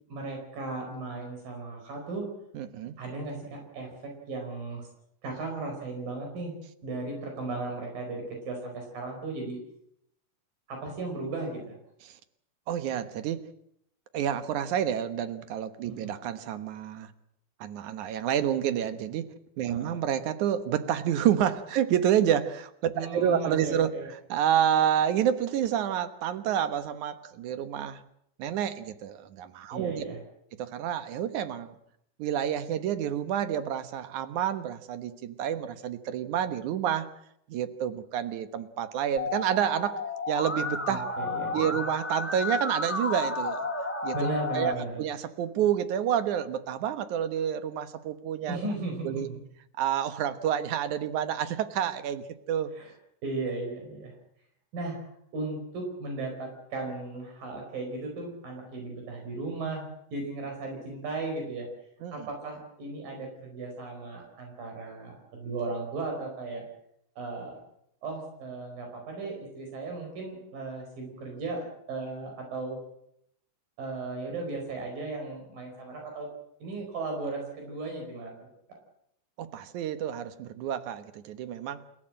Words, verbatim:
mereka main sama Kakak tuh, Mhm. ada nggak sih Kak, efek yang s Kakak ngerasain banget nih, dari perkembangan mereka dari kecil sampai sekarang tuh jadi apa sih yang berubah gitu? Oh ya, jadi yang aku rasain ya dan kalau Mhm. dibedakan sama anak-anak yang lain mungkin ya, jadi memang Heeh. mereka tuh betah di rumah gitu aja, betah di rumah Oh, kalau oke disuruh, oke. eee, "Nginep itu sama tante apa sama k di rumah nenek," gitu, nggak mau Iya dia iya. itu, karena ya udah emang wilayahnya dia di rumah, dia merasa aman, merasa dicintai, merasa diterima di rumah gitu, bukan di tempat lain. Kan ada anak yang lebih betah Oke, di iya. rumah tantenya kan ada juga itu, gitu. Bener bener Kayak punya bener. sepupu gitu ya, wah dia betah banget kalau di rumah sepupunya, nggak peduli, eee, orang tuanya ada di mana, ada Kak, kayak gitu. Iya iya iya. Nah, untuk mendapatkan hal kayak gitu tuh, anak jadi betah di rumah, jadi ngerasa dicintai gitu ya, Mhm. apakah ini ada kerja sama antara kedua orang tua atau kayak, eee, "Oh, s eee, nggak papa deh istri saya mungkin, eee, sibuk kerja," eee, atau, eee, "ya udah biar saya aja yang main sama anak," atau ini kolaborasi keduanya gimana tuh, Kak? Oh pasti itu harus berdua Kak, gitu. Jadi memang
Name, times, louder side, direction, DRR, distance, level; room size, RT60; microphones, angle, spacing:
voice 1, 0.1-2.3 3.0-4.9 5.2-6.5 6.8-9.6 10.7-11.8 15.8-16.2 19.7-20.0 22.9-24.1 29.7-30.2 40.9-41.7 44.1-45.0 48.5-49.4 52.7-52.9 53.2-54.1 54.7-55.0 55.3-61.7 62.1-66.6 67.2-67.6 68.0-72.8 73.8-76.3 76.6-78.3, right 3 dB, 85° right, 2 dB, 6.5 m, -36 dB
voice 2, 2.5-3.0 12.7-13.4 14.1-17.1 17.6-23.9 24.3-28.0 28.4-30.0 30.6-31.7 32.2-37.1 37.5-40.0 40.3-41.0 41.5-43.6 44.0-44.7 45.0-48.6 49.0-49.3 49.8-52.7 62.0-62.3 79.4-81.8, right 10 dB, 65° right, 10 dB, 2.6 m, -29 dB
Musical instrument, 39.2-44.7, left 3 dB, 15° left, 0.5 m, -32 dB
29.5 x 16.0 x 7.7 m, 0.74 s
omnidirectional pair, 3.9 m